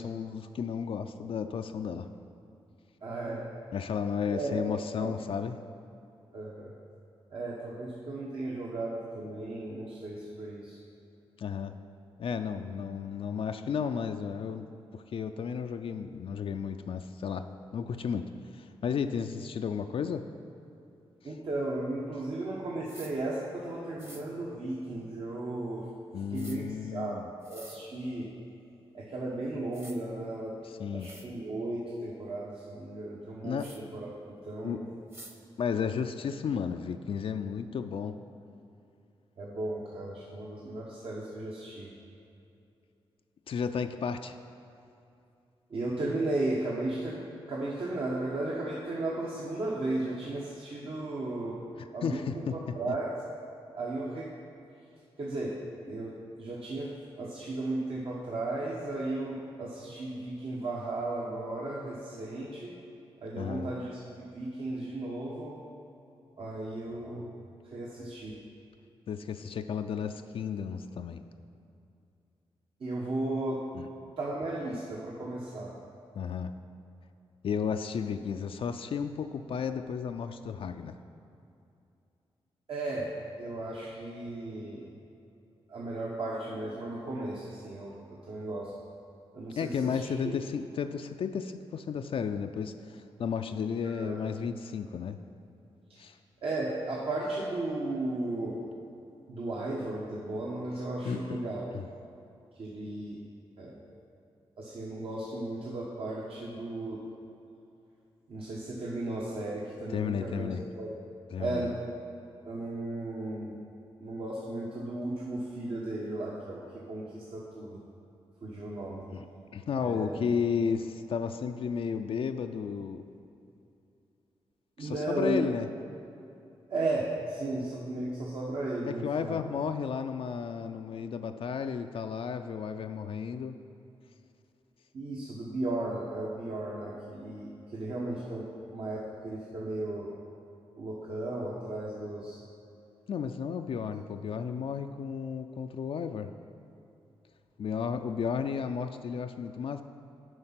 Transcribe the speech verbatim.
são os que não gostam da atuação dela. Ah, é? Acho ela não é, é sem emoção, sabe? É, é, talvez porque eu não tenho jogado também, não sei se foi isso. Aham. É, não, não, não, acho que não, mas eu, porque eu também não joguei, não joguei muito, mas sei lá, não curti muito. Mas e aí, tem assistido alguma coisa? Então, inclusive eu comecei essa porque eu tava terminando Vikings, eu fiquei bem viciado. Eu assisti, é que ela é bem longa, né? Sim. Acho que tem oito temporadas, se não me engano, tem um monte de temporada, então... Mas é justíssimo, mano, Vikings é muito bom. É bom, cara, acho que é uma das melhores séries que eu já assisti. Tu já tá em que parte? E eu terminei, acabei de, ter, acabei de terminar. Na verdade, eu acabei de terminar pela segunda vez. Já tinha assistido há muito tempo atrás. Aí eu. Re... Quer dizer, eu já tinha assistido há muito tempo atrás. Aí eu assisti Viking Valhalla agora, recente. Aí deu vontade de assistir Vikings de novo. Aí eu reassisti. Eu esqueci aquela The Last Kingdoms também. Eu vou... tá na minha lista pra começar. Aham. Eu assisti Vikings, eu só assisti um pouco paia depois da morte do Ragnar. É, eu acho que a melhor parte mesmo é no começo, assim, eu, eu também gosto. Eu não É sei que é se mais setenta e cinco, setenta e cinco por cento da série, né? Depois da morte dele é mais vinte e cinco, né? É, a parte do, do Ivor, The Bonus, eu acho legal. Que ele, é, assim, eu não gosto muito da parte do, não sei se você terminou a série, que também Terminei, terminou a terminei. história. Terminei. É, eu não, não gosto muito do último filho dele lá, que é o que conquista tudo. Fugiu o nome. Ah, o que estava sempre meio bêbado, que só sobra ele, Não, né? é, sim, só, meio que só sobra ele É que no o Ivar final. morre lá numa, no meio da batalha, ele tá lá, vê o Ivar morrendo. Isso, do Bjorn, é o Bjorn, né? Que ele, que ele realmente tem uma época que ele fica meio loucão atrás dos. Não, mas não é o Bjorn, pô. O Bjorn morre com, contra o Ivar. O Bjorn, o Bjorn e a morte dele eu acho muito massa.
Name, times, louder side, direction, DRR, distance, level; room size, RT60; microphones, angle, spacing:
voice 1, 0.0-2.1 3.7-5.6 11.4-11.8 12.2-14.7 14.9-17.5 17.7-20.2 26.1-27.3 30.6-31.1 33.4-33.7 34.6-34.8 35.6-38.2 43.5-44.4 51.8-52.5 63.4-63.7 69.1-71.2 73.7-73.9 76.1-76.5 77.4-81.0 89.6-95.2 96.0-96.2 101.0-101.4 101.7-101.9 109.9-110.6 111.3-111.7 119.1-119.2 119.5-123.0 124.8-125.7 128.9-133.5 143.1-146.3 147.6-149.8, left 6 dB, 65° left, 8 dB, 0.3 m, -33 dB
voice 2, 3.0-3.4 4.2-4.6 5.0-5.1 6.3-6.7 7.3-10.8 21.2-25.9 26.3-27.2 27.4-28.3 28.9-30.5 30.9-33.6 33.9-34.9 39.4-41.9 45.7-51.6 51.9-53.1 53.8-54.2 55.2-55.5 55.9-56.1 56.4-56.9 57.2-62.7 63.2-64.0 64.3-65.6 66.4-67.2 67.7-68.3 72.8-73.6 74.2-75.7 82.7-83.1 83.3-84.9 85.7-88.7 89.3-90.3 94.0-94.2 96.4-98.6 99.3-101.7 102.6-103.2 103.6-103.8 104.6-107.2 108.3-110.9 111.4-111.8 112.4-113.5 114.0-116.6 116.9-117.8 118.4-119.0 119.7-120.2 124.8-125.5 126.7-129.4 134.9-138.4 138.7-140.1 140.8-142.4, right 2 dB, 65° right, -5 dB, 1.1 m, -35 dB
deo spray, 22.9-23.1 24.0-24.2 26.3-26.6 27.4-27.8 29.3-29.4 29.7-30.0 30.6-30.7 31.0-31.3 33.6-33.8 35.1-35.4, right 2 dB, 25° right, 0.8 m, -48 dB
7.8 x 5.0 x 5.7 m, 2.6 s
cardioid pair, 70°, 10 cm